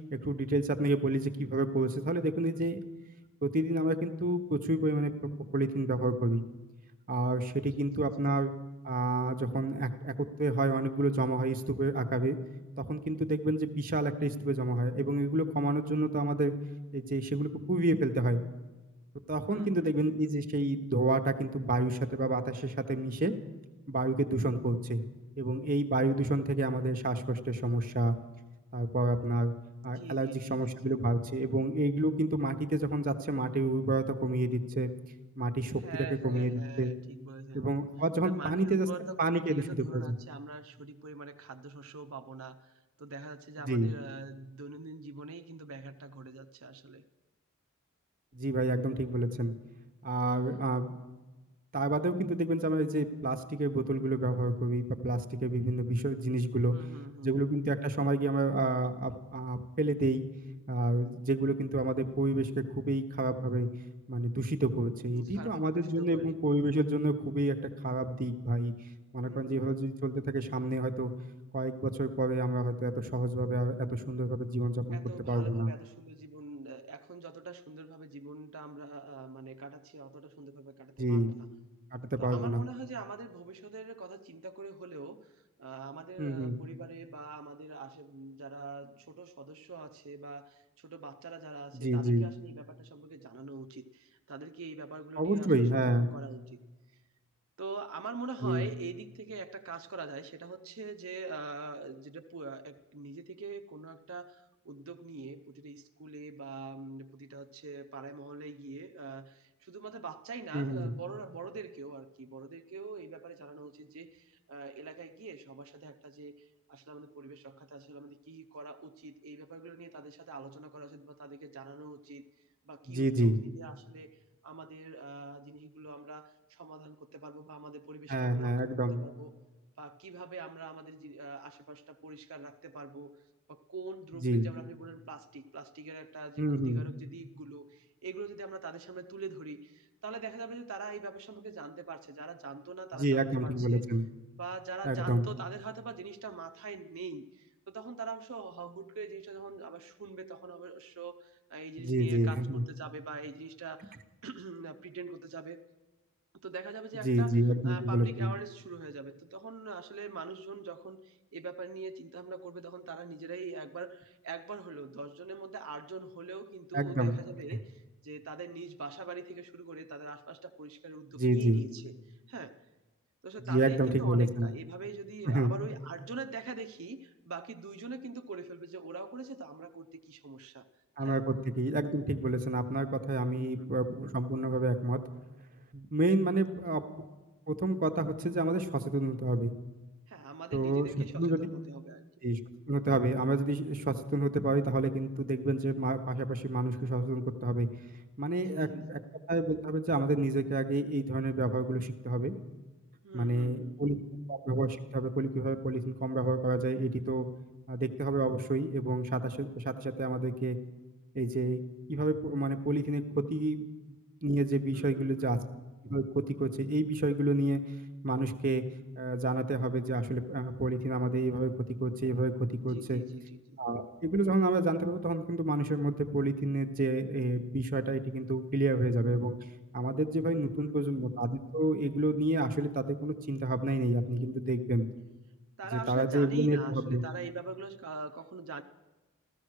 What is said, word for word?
একটু ডিটেইলস আপনাকে বলি যে কীভাবে করেছে, তাহলে দেখুন এই যে প্রতিদিন আমরা কিন্তু প্রচুর পরিমাণে প প পলিথিন ব্যবহার করি। আর সেটি কিন্তু আপনার আ যখন এক একত্রে হয়, অনেকগুলো জমা হয় স্তূপের আকারে, তখন কিন্তু দেখবেন যে বিশাল একটা স্তূপে জমা হয় এবং এগুলো কমানোর জন্য তো আমাদের এই যে সেগুলোকে পুড়িয়ে ফেলতে হয়। তো তখন হুম, কিন্তু দেখবেন এই যে সেই ধোঁয়াটা কিন্তু বায়ুর সাথে বা বাতাসের সাথে মিশে বায়ুকে দূষণ করছে এবং এই বায়ু দূষণ থেকে আমাদের শ্বাসকষ্টের সমস্যা, তারপর আপনার আ জি, জি, অ্যালার্জিক জি। সমস্যাগুলো বাড়ছে এবং এইগুলো কিন্তু মাটিতে যখন যাচ্ছে মাটির উর্বরতা কমিয়ে দিচ্ছে, মাটির হ্যাঁ, শক্তিটাকে হ্যাঁ, কমিয়ে দিচ্ছে হ্যাঁ, ঠিক বলেছেন। এবং আবার যখন আসলে মাটির পানিতে যাচ্ছে উর্বরতা কমে পানিকে গেলে তো দূষিত করে ধরুন হচ্ছে দিচ্ছে। আমরা সঠিক পরিমাণে খাদ্যশস্যও পাবো না। তো দেখা যাচ্ছে যে জি, আমাদের আ দৈনন্দিন জীবনেই কিন্তু ব্যাঘাতটা ঘটে যাচ্ছে আসলে। জি ভাই একদম ঠিক বলেছেন। আর আ তা বাদেও কিন্তু দেখবেন যে আমরা এই যে প্লাস্টিকের বোতলগুলো ব্যবহার করি বা প্লাস্টিকের বিভিন্ন বিষয় জিনিসগুলো, হুম, হুম, হুম। যেগুলো কিন্তু একটা সময় গিয়ে আমরা আ আপ আ ফেলে দেই। আর যেগুলো কিন্তু আমাদের পরিবেশকে খুবই খারাপভাবে মানে দূষিত করছে। এটি তো খারাপ আমাদের দূষিত জন্য এবং করে। পরিবেশের জন্য খুবই একটা খারাপ দিক ভাই। মনে করেন যে এভাবে যদি চলতে থাকে সামনে হয়তো কয়েক বছর পরে আমরা হয়তো এত সহজভাবে আর এত সুন্দরভাবে জীবনযাপন এত করতে পারব না। ভালোভাবে এত সুন্দর জীবন আ এখন যতটা সুন্দরভাবে জীবনটা আমরা আ মানে কাটাচ্ছি অতটা সুন্দরভাবে কাটাতে জি, পারব না। কাটাতে তো পারব আমার না। মনে হয় যে আমাদের ভবিষ্যতের কথা চিন্তা করে হলেও আ আমাদের হুম, আ হুম। পরিবারে বা আমাদের আশে উম যারা ছোট সদস্য আছে বা ছোট বাচ্চারা যারা আছে জি, জি। তাদেরকে আসলে এই ব্যাপারটা সম্পর্কে জানানো উচিত। তাদেরকে এই ব্যাপারগুলো নিয়ে আসলে অবশ্যই হ্যাঁ। সচেতন করা উচিত। তো আমার মনে জি, হয় এই দিক থেকে একটা কাজ করা যায় সেটা হচ্ছে যে আ যেটা পু আ এক নিজে থেকে কোনো একটা উদ্যোগ নিয়ে প্রতিটা স্কুলে বা উম প্রতিটা হচ্ছে পাড়ায় মহল্লায় গিয়ে আ শুধুমাত্র বাচ্চাই না হুম, আ হুম। বড়রা বড়দেরকেও আরকি বড়দেরকেও এই ব্যাপারে জানানো উচিত যে আ এলাকায় গিয়ে সবার সাথে একটা যে আসলে আমাদের পরিবেশ রক্ষাতে আসলে আমাদের কি, কি করা উচিত এই ব্যাপারগুলো নিয়ে তাদের সাথে আলোচনা করা উচিত বা তাদেরকে জানানো উচিত বা কি জি, জি। উদ্যোগ নিলে আসলে আমাদের আ জিনিসগুলো আমরা সমাধান করতে পারবো বা আমাদের পরিবেশকে হ্যাঁ, আমরা হ্যাঁ, রক্ষা একদম। করতে পারবো। বা কিভাবে আমরা আমাদের জি আ আশেপাশটা পরিষ্কার রাখতে পারবো বা কোন জি। দ্রব্যের যেমন আপনি বললেন প্লাস্টিক, প্লাস্টিকের একটা যে হুম, হুম। ক্ষতিকারক যে দিকগুলো, এগুলো যদি আমরা তাদের সামনে তুলে ধরি, তাহলে দেখা যাবে যে তারা এই ব্যাপার সম্পর্কে জানতে পারছে। যারা জানতো না তারা জি, জানতে একদম ঠিক পারছে বলেছেন। বা যারা একদম। জানতো তাদের হয়তোবা জিনিসটা মাথায় নেই। তো তখন তারা অবশ্য হ হুট করে জিনিসটা যখন আবার শুনবে তখন অবশ্য আ এই জিনিস জি, নিয়ে জি। কাজ করতে চাবে বা এই জিনিসটা প্রিটেন্ড করতে চাবে। তো দেখা যাবে যে জি, একটা জি, একদম আ ঠিক পাবলিক বলেছেন। অ্যাওয়ারনেস শুরু হয়ে যাবে। তো তখন আসলে মানুষজন যখন এ ব্যাপার নিয়ে চিন্তাভাবনা করবে তখন তারা নিজেরাই একবার, একবার হলেও দশ জনের মধ্যে আট জন হলেও কিন্তু একদম। দেখা যাবে যে তাদের নিজ বাসাবাড়ি থেকে শুরু করে তাদের আশপাশটা পরিষ্কারের উদ্যোগ জি, জি। নিয়ে নিয়েছে। হ্যাঁ? তো সে জি, তাতেই একদম কিন্তু ঠিক বলেছেন। অনেকটা। এভাবেই যদি আবার ওই আট জনের দেখাদেখি বাকি দুই জনে কিন্তু করে ফেলবে যে ওরাও করেছে তো আমরা করতে কি সমস্যা? হ্যাঁ? আমার প্রত্যেকেই একদম ঠিক বলেছেন। আপনার কথায় আমি হুম, প সম্পূর্ণভাবে একমত। মেইন মানে আ প্রথম কথা হচ্ছে যে আমাদের সচেতন হতে হবে। হ্যাঁ, তো আমাদের নিজেদেরকেই সচেতন যদি সচেতন হতে হবে আরকি। জি, সচেতন হতে হবে। আমরা যদি স সচেতন হতে পারি তাহলে কিন্তু দেখবেন যে মা পাশাপাশি মানুষকে সচেতন করতে হবে। মানে জি, এক জি, জি। এক কথায় বলতে হবে যে আমাদের নিজেকে আগে এই ধরনের ব্যবহারগুলো শিখতে হবে। হুম, মানে হুম, হুম। পলিথিন কম ব্যবহার শিখতে হবে। পলি কিভাবে পলিথিন কম ব্যবহার করা যায় এটি তো আ দেখতে হবে অবশ্যই এবং সাথে, সাথে, সাথে আমাদেরকে এই যে কিভাবে প মানে পলিথিনের ক্ষতি নিয়ে যে হুম, হুম, বিষয়গুলো যে হুম। আছে, কিভাবে ক্ষতি করছে এই বিষয়গুলো নিয়ে মানুষকে আ জানাতে হবে যে আসলে আ পলিথিন আমাদের এইভাবে ক্ষতি করছে, এভাবে ক্ষতি জি, করছে। জি, জি, জি, জি। আ এগুলো যখন আমরা জানতে পারবো তখন কিন্তু মানুষের মধ্যে পলিথিনের যে এ বিষয়টা এটি কিন্তু ক্লিয়ার হয়ে যাবে এবং আমাদের যে ভাই নতুন হুম, হুম। প্রজন্ম তাদের তো এগুলো নিয়ে আসলে তাদের কোনো চিন্তা ভাবনাই নেই। আপনি কিন্তু দেখবেন তারা যে আসলে তারা যে এগুলো জানেই নিয়ে না আসলে ভাববে তারা এই ব্যাপারগুলো কা কখনো জানে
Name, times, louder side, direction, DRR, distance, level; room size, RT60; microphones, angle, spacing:
voice 1, 0.1-2.8 3.4-6.4 7.1-8.5 8.8-12.4 12.8-16.5 16.9-18.4 19.3-23.3 23.9-25.0 25.4-28.2 28.7-29.5 29.8-34.9 35.4-36.9 37.5-38.9 39.2-40.1 43.6-43.9 48.3-49.5 50.0-51.0 51.7-56.7 57.2-60.2 60.7-63.7 64.1-68.7 69.1-71.1 71.5-75.0 75.3-75.7 81.0-81.3 81.9-82.7 86.2-86.6 91.7-92.3 95.2-96.1 98.4-98.7 110.5-110.9 122.9-123.4 128.1-129.1 134.1-134.5 136.4-136.8 142.9-144.1 144.8-145.3 151.8-152.6 157.0-158.3 166.7-167.2 171.2-171.6 173.4-174.5 175.2-175.5 181.0-185.0 185.7-186.9 187.5-189.5 190.5-191.5 192.2-192.4 192.7-197.7 198.2-199.0 199.3-202.3 203.1-204.0 204.3-207.3 207.7-210.6 211.1-211.6 211.9-215.4 215.8-217.6 218.0-218.6 219.0-221.5 221.8-223.0 223.6-229.4 229.7-234.9 235.7-237.0, right 2 dB, 40° right, 8 dB, 1.2 m, -29 dB
voice 2, 7.6-8.3 19.5-20.5 29.8-30.9 35.8-37.7 38.2-42.7 43.0-47.0 56.6-57.4 65.0-66.3 69.2-69.9 74.9-81.5 82.2-85.3 85.6-96.6 97.6-116.3 116.7-122.2 122.7-124.1 124.4-129.3 129.8-133.2 133.5-143.8 144.4-155.6 156.3-157.4 157.6-171.9 172.3-172.6 173.2-180.7 181.0-181.2 183.3-183.8 190.1-192.0 198.4-198.9 203.0-204.2 214.7-215.4 222.7-223.6 230.3-231.0 235.6-238.6, right 4 dB, 65° right, 6 dB, 0.7 m, -44 dB
14.5 x 14.5 x 6.5 m, 1.1 s
head